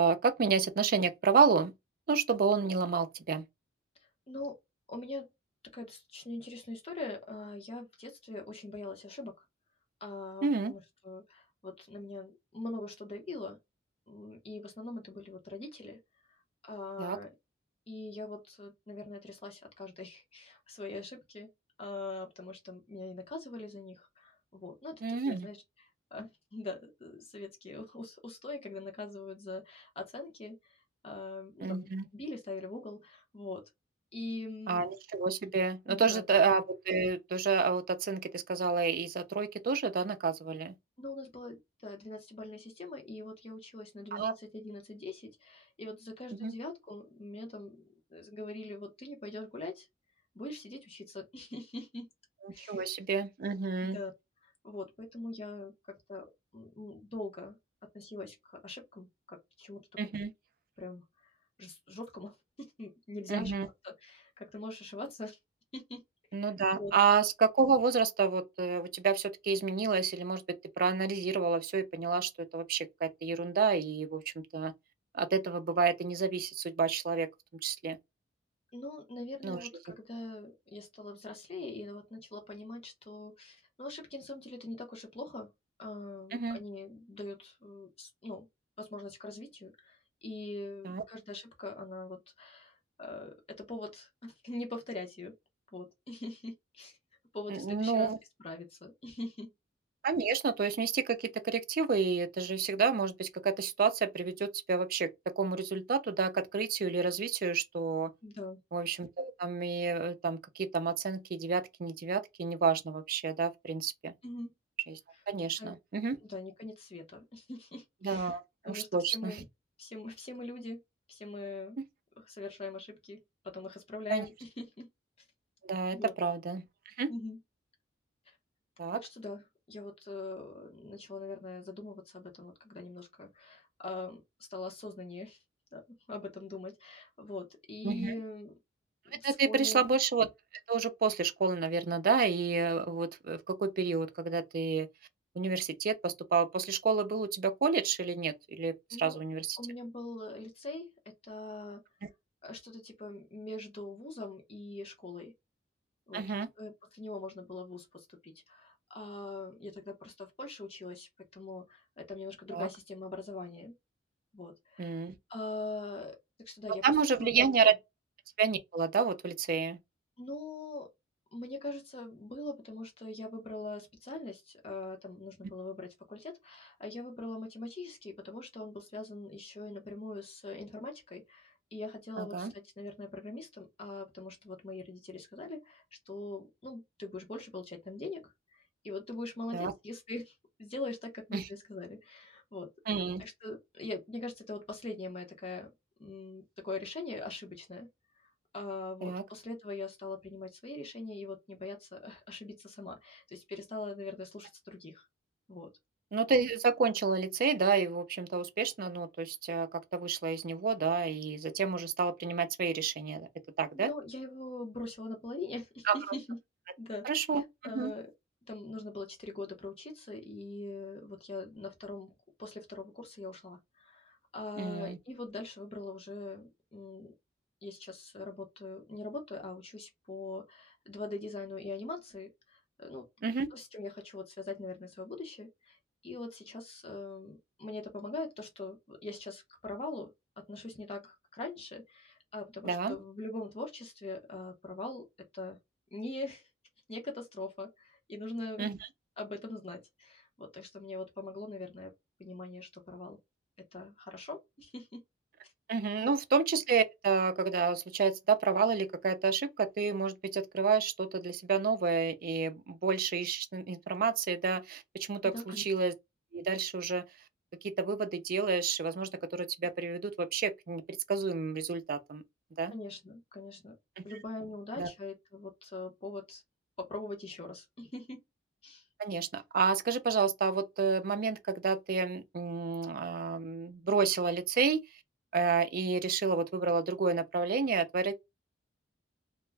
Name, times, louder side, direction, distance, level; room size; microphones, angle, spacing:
voice 1, 0.0-1.7 2.1-3.4 10.4-10.7 17.0-17.2 25.0-25.5 31.6-32.0 34.7-40.8 44.1-44.3 46.4-46.5 52.4-54.0 60.0-60.3 63.3-63.7 66.3-70.4 70.8-74.2 74.5-74.7 75.1-77.3 77.6-78.0 79.4-79.6 86.3-86.6 90.8-91.0 97.5-98.2 100.0-105.1 105.4-108.1 108.7-114.1 114.9-115.0 115.3-116.2 118.0-119.4 124.1-124.2 125.6-126.6 127.0-127.1 128.8-129.0 137.8-138.1 139.2-140.3 140.7-144.9 145.4-149.6 156.1-156.5 162.5-162.7 164.8-165.2 166.8-167.7 168.4-169.8 182.2-182.5 189.5-189.7 191.3-191.4 192.9-193.2 199.0-199.2 206.1-213.3 213.6-213.9 215.9-216.0 217.0-217.9 224.6-225.0 233.2-233.5 242.6-243.0 248.6-248.8 255.7-265.9 266.3-267.0 267.6-272.2 272.6-272.7 274.0-274.1 274.8-274.9 279.0-284.8 285.3-288.1, right 5 dB, 50° right, 0.4 m, -30 dB
voice 2, 4.3-4.6 4.9-5.3 5.7-9.3 10.0-13.6 14.1-16.0 16.6-17.3 17.9-21.5 21.8-30.6 31.0-33.6 34.1-34.9 35.9-36.4 41.0-47.8 48.1-49.9 50.3-52.1 52.5-52.8 53.8-54.1 54.4-56.2 56.5-57.6 57.9-59.8 60.8-61.0 61.6-63.5 63.8-65.4 65.7-66.0 66.4-66.9 78.7-85.5 85.8-88.5 88.8-95.3 95.7-96.9 97.3-98.1 98.4-99.5 108.2-108.6 114.2-114.5 115.6-115.8 116.2-118.3 118.6-119.4 119.8-120.8 121.1-121.8 122.2-123.2 123.4-124.9 125.9-126.1 127.1-127.4 128.3-128.4 128.9-134.2 134.5-135.4 135.7-138.5 139.1-139.9 148.9-149.2 149.6-151.8 152.4-155.3 156.1-156.2 156.6-163.7 164.3-165.0 165.3-166.8 167.2-167.8 170.2-170.9 171.3-190.3 190.6-192.7 193.2-195.7 196.0-197.9 198.5-205.1 205.5-205.7 213.7-216.4 216.8-217.2 217.6-218.1 218.5-222.1 222.4-227.1 227.6-233.1 233.5-235.8 236.0-240.1 240.4-245.0 245.3-245.6 245.9-246.4 246.9-248.7 249.2-251.9 252.2-253.2 253.7-255.0 256.0-256.1 265.2-265.6 272.7-273.7 274.0-276.4 276.8-278.2 278.6-278.8, left 2 dB, 30° left, 0.7 m, -43 dB
2.3 x 2.2 x 3.1 m
head